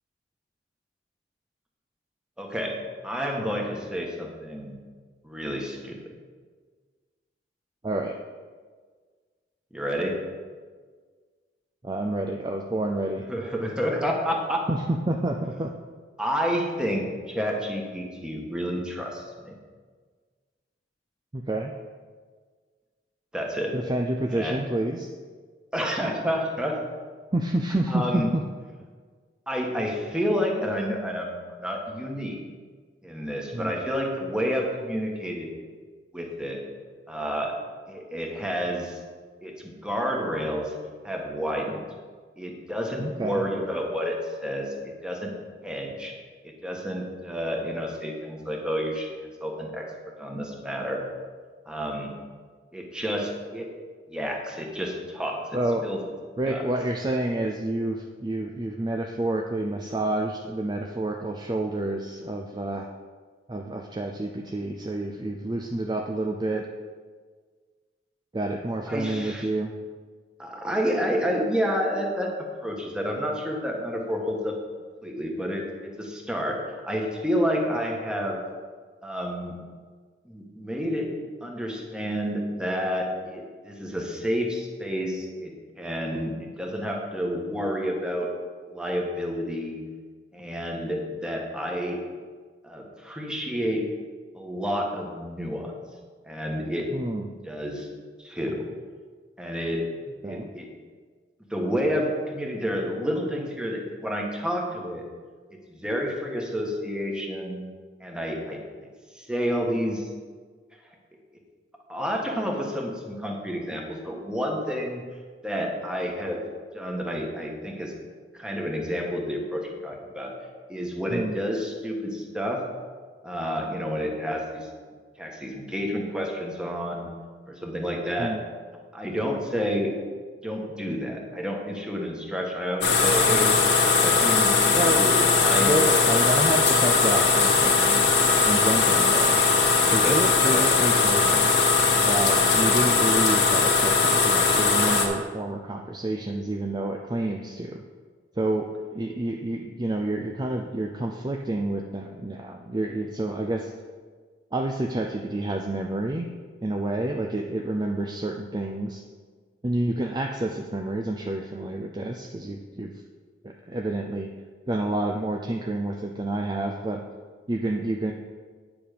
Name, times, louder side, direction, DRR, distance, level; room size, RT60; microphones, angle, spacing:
voice 1, 2.4-2.7 3.0-4.8 5.2-6.0 9.7-10.2 13.3-14.6 16.2-19.5 23.3-23.7 24.3-24.5 25.7-26.8 27.9-28.3 29.5-32.4 33.0-35.5 36.1-36.6 37.1-37.5 37.9-39.0 39.4-40.7 41.0-41.8 42.4-44.1 44.4-44.7 45.0-45.3 45.6-46.1 46.6-49.1 49.4-49.8 50.2-51.0 51.7-52.1 52.7-53.7 54.1-55.4 55.8-56.0 56.5-56.6 68.9-69.5 70.4-72.3 72.6-74.5 75.0-78.4 79.0-79.6 80.2-81.1 81.4-88.3 88.7-89.8 90.3-92.0 92.6-93.8 94.3-95.7 96.2-96.9 97.4-97.9 98.2-98.7 99.4-99.8 100.2-100.7 101.5-105.0 105.7-107.6 108.0-108.9 109.1-110.1 111.9-115.0 115.4-116.4 116.7-117.9 118.3-120.3 120.7-122.6 123.2-124.7 125.2-127.1 127.5-128.3 128.9-129.9 130.4-136.0 139.7-140.6 142.3-142.4, equal, 5° right, 0 dB, 1.4 m, -29 dB
voice 2, 7.8-8.2 11.8-13.3 14.7-15.7 21.3-21.7 23.7-25.1 27.3-28.4 33.5-33.7 43.0-43.4 55.5-55.9 56.4-62.9 63.5-66.7 68.3-69.7 96.9-97.3 100.2-100.5 121.1-121.4 128.2-128.4 133.3-133.5 134.8-135.0 135.6-138.0 138.5-139.4 139.9-141.5 142.0-147.8 148.4-153.7 154.5-156.3 156.6-159.0 159.6-162.9 163.4-164.3 164.7-167.0 167.5-168.1, right 1 dB, 25° right, 2 dB, 0.5 m, -29 dB
sound 1, 132.8-145.1, left 4 dB, 75° left, 1.4 m, -20 dB
9.3 x 7.1 x 5.1 m, 1.5 s
head